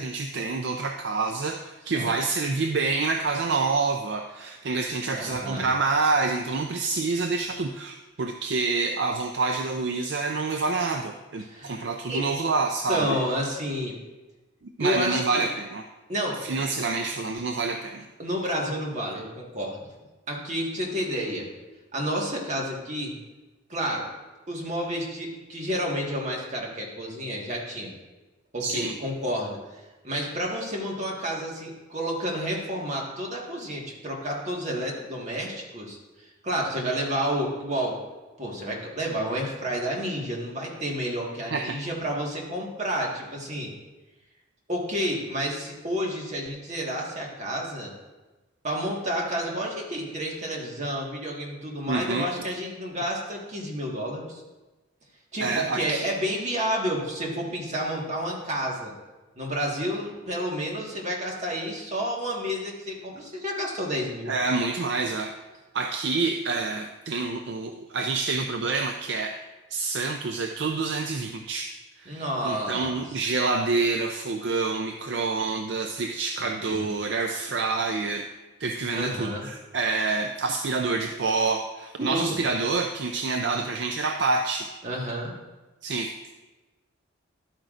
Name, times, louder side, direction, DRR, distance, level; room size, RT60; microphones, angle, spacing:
voice 1, 0.0-13.2 14.8-15.8 16.4-18.1 28.6-28.9 41.5-41.8 51.9-52.3 55.4-56.0 64.3-65.3 65.7-69.4 69.7-71.7 72.0-78.3 78.6-84.7 85.8-86.3, right 3 dB, 60° right, 5 dB, 0.4 m, -27 dB
voice 2, 5.2-5.7 11.4-12.2 12.9-14.0 14.8-15.4 16.1-16.4 18.2-19.8 20.3-21.5 21.9-23.1 23.7-24.1 24.5-27.9 28.5-29.6 30.0-36.0 36.4-38.0 38.4-43.7 44.7-47.9 48.6-54.4 55.3-58.9 59.4-64.3 72.1-73.2 76.4-76.9 78.9-79.5 82.0-82.4 84.8-85.3, equal, 35° right, -2 dB, 1.7 m, -30 dB
12.0 x 8.9 x 2.5 m, 1.2 s
head